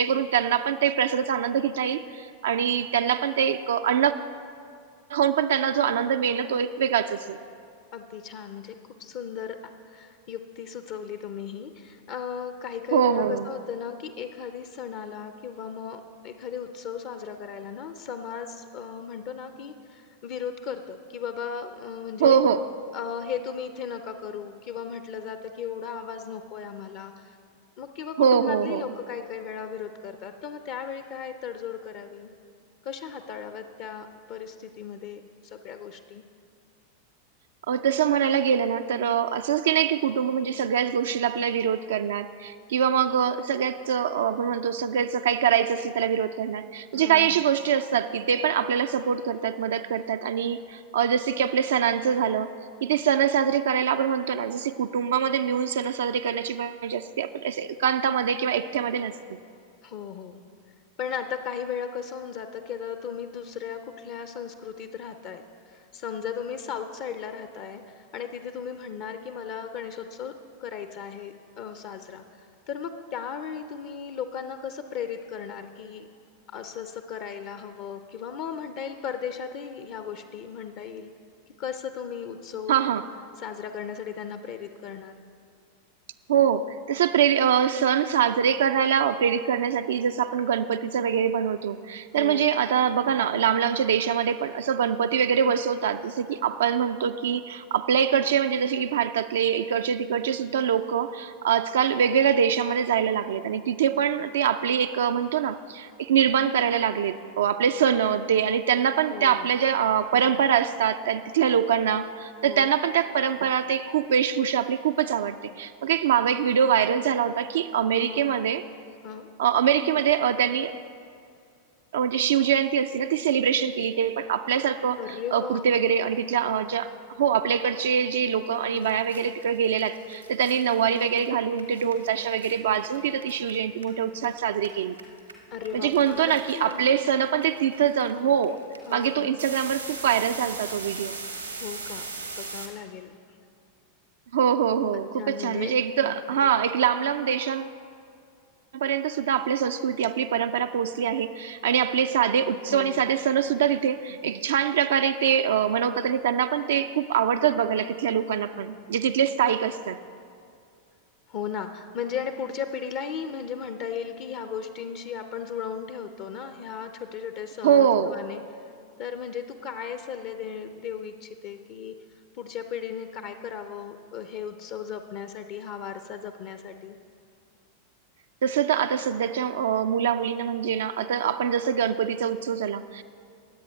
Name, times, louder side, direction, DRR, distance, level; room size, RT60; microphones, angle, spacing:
voice 1, 0.0-4.1 5.1-7.4 12.9-13.5 22.2-22.6 28.2-28.9 37.7-52.5 52.8-59.1 82.7-83.1 86.3-118.6 119.4-120.8 121.9-126.9 127.2-135.0 135.7-138.6 138.9-141.1 144.3-147.7 148.7-160.0 167.6-168.2 178.4-183.0, right 8 dB, 60° right, 9 dB, 0.3 m, -24 dB
voice 2, 7.9-9.6 9.9-22.4 22.9-27.4 27.8-32.3 32.8-36.2 46.9-47.4 59.8-60.4 61.0-76.1 76.5-81.1 81.6-82.8 83.4-85.1 92.1-92.5 109.1-109.5 112.4-112.7 118.1-118.3 119.0-119.3 125.0-125.7 128.7-128.9 135.5-136.9 138.9-139.3 141.6-143.1 144.9-145.7 152.7-153.1 161.3-168.4 169.0-172.0 172.3-177.0, left 7 dB, 45° left, 9 dB, 0.6 m, -36 dB
sound 1, 128.5-128.6 128.8-134.3 134.5-142.7, right 3 dB, 85° right, 1.2 m, -39 dB
20.0 x 8.1 x 3.5 m, 2.3 s
figure-of-eight pair, 90°, 0 cm